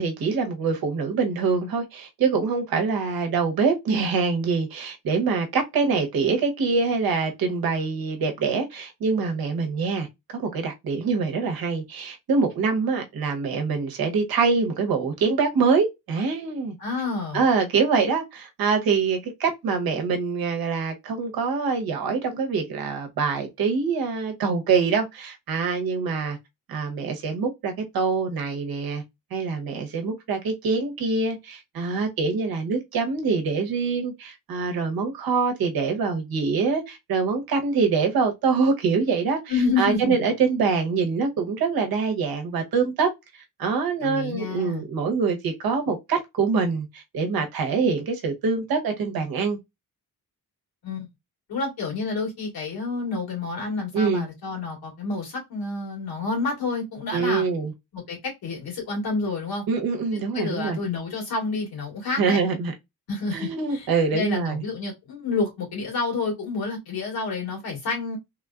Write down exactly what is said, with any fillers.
Thì chỉ là một người phụ nữ bình thường thôi, chứ cũng hông phải là đầu bếp nhà hàng gì để mà cắt cái này tỉa cái kia hay là trình bày đẹp đẽ. Nhưng mà mẹ mình nha, có một cái đặc điểm như vầy rất là hay, cứ một năm á là mẹ mình sẽ đi thay một cái bộ chén bát mới, á, Ờ. ờ, kiểu vậy đó. À, thì cái cách mà mẹ mình, à, là không có giỏi trong cái việc là bài trí, a, cầu kỳ đâu, à, nhưng mà, à, mẹ sẽ múc ra cái tô này nè, hay là mẹ sẽ múc ra cái chén kia, đó, kiểu như là, nước chấm thì để riêng, à, rồi món kho thì để vào dĩa, rồi món canh thì để vào tô, kiểu vậy đó. À, cho nên ở trên bàn nhìn nó cũng rất là đa dạng và tươm tất. Đó, Đồng nó ý ừm, nha. mỗi người thì có một cách của mình để mà thể hiện cái sự tươm tất ở trên bàn ăn. Ừm, đúng là, kiểu như là, đôi khi cái, ơ, nấu cái món ăn làm sao Ừm. mà cho nó có cái màu sắc, ơ, nó ngon mắt thôi, cũng đã là Ừm. một cái cách thể hiện cái sự quan tâm rồi, đúng không? Ừm, ừm, ừm, Chứ đúng rồi, bây giờ đúng là rồi. thôi nấu cho xong đi thì nó cũng khác đấy. Ừ, Đây đúng là, kiểu, rồi. ví dụ như cũng luộc một cái đĩa rau thôi, cũng muốn là cái đĩa rau đấy nó phải xanh,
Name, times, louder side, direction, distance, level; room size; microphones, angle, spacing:
voice 1, 0.0-10.1 10.4-16.7 17.3-26.4 26.7-29.0 29.3-49.6 53.9-54.3 57.1-57.7 59.7-60.8 62.2-62.7 63.3-64.6, right 5 dB, 70° right, 1.0 m, -24 dB
voice 2, 16.8-17.4 39.5-40.2 44.0-44.8 50.8-51.1 51.5-57.4 57.9-59.6 60.3-62.4 63.1-68.2, left 4 dB, 75° left, 1.9 m, -29 dB
3.4 x 2.3 x 2.4 m
cardioid pair, 135°, 38 cm